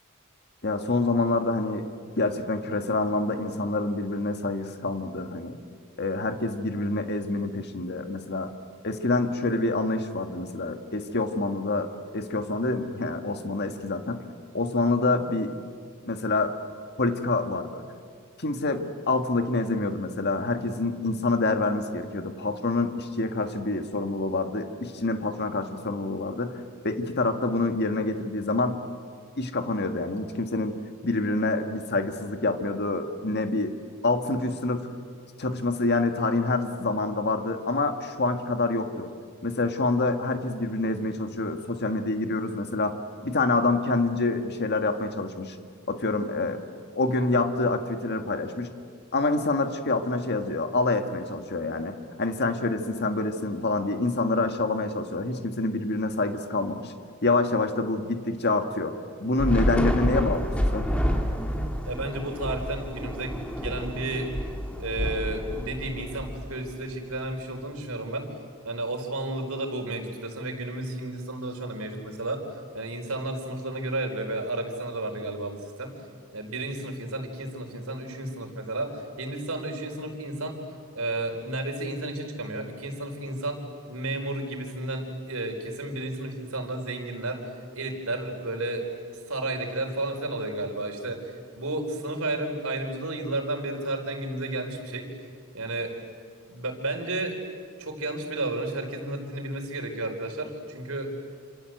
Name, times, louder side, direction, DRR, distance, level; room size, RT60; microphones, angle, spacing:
voice 1, 0.6-1.9 2.2-5.6 6.0-8.5 8.8-14.2 14.5-15.5 16.1-16.5 17.0-17.8 18.4-28.8 29.4-30.8 31.0-33.7 34.0-34.9 35.4-39.1 39.4-42.9 43.2-45.6 45.9-46.6 47.0-48.7 49.1-56.9 57.2-59.0 59.2-60.9, left 2 dB, 50° left, 6 dB, 1.8 m, -27 dB
Thunder / Rain, 59.4-66.9, equal, 5° left, 2.3 m, -29 dB
voice 2, 61.9-68.3 68.6-75.9 76.3-80.6 80.9-83.6 83.9-88.9 89.3-95.1 95.5-95.9 96.5-97.4 97.8-101.1, right 2 dB, 80° right, 4 dB, 4.5 m, -32 dB
28.0 x 26.5 x 8.0 m, 2.1 s
head